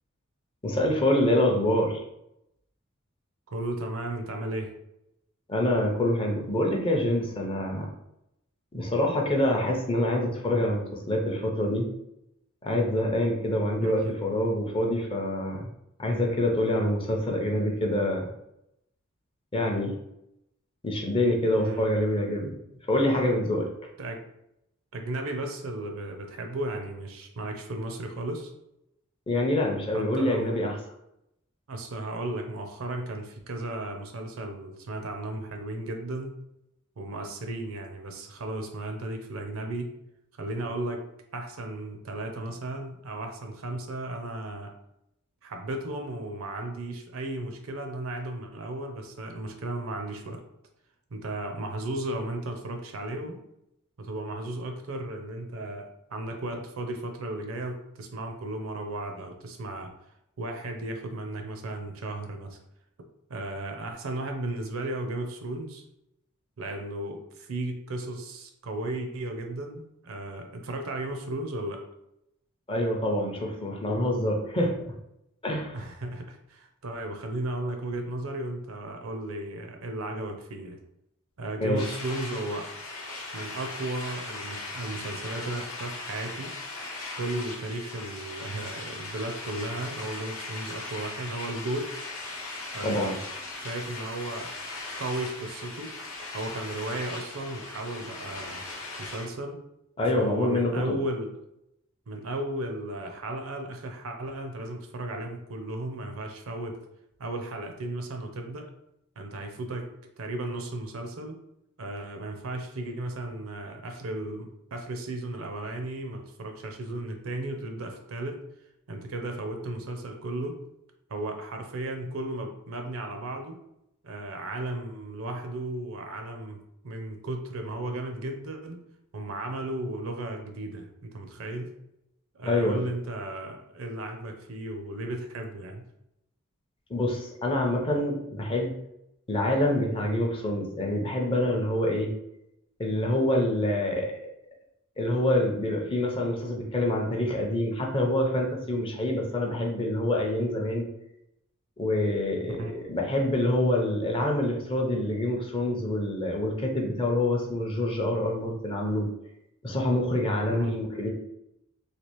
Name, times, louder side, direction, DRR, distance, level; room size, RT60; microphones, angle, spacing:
voice 1, 0.6-2.0 5.5-7.9 8.7-11.9 12.6-15.7 16.0-18.3 19.5-19.9 20.8-22.5 22.9-23.7 29.3-30.7 72.7-74.9 75.4-75.9 81.6-81.9 92.8-93.1 100.0-100.8 132.4-132.8 136.9-138.7 139.3-142.1 142.8-144.1 145.0-150.9 151.8-159.1 159.6-161.1, left 1 dB, 25° left, 0 dB, 0.5 m, -26 dB
voice 2, 3.5-4.7 13.8-14.1 21.5-21.8 24.0-24.2 24.9-28.5 29.9-30.5 31.7-36.4 37.0-39.9 40.3-41.0 41.3-44.7 45.4-50.4 51.1-53.4 54.0-59.9 60.4-62.6 63.3-65.8 66.6-71.8 75.7-80.8 81.4-82.7 83.3-86.6 87.2-92.0 92.7-93.2 93.6-94.5 95.0-95.9 96.3-98.7 99.0-99.6 100.1-101.4 102.1-106.8 107.2-108.7 109.2-109.9 110.2-111.4 111.8-118.4 118.9-120.6 121.1-123.6 124.0-128.8 129.1-131.7 132.3-135.8 152.5-152.7 160.5-160.8, right 1 dB, 70° right, 4 dB, 0.5 m, -35 dB
sound 1, 81.8-99.3, left 2 dB, 70° left, 0.8 m, -39 dB
3.3 x 2.4 x 3.0 m, 0.82 s
head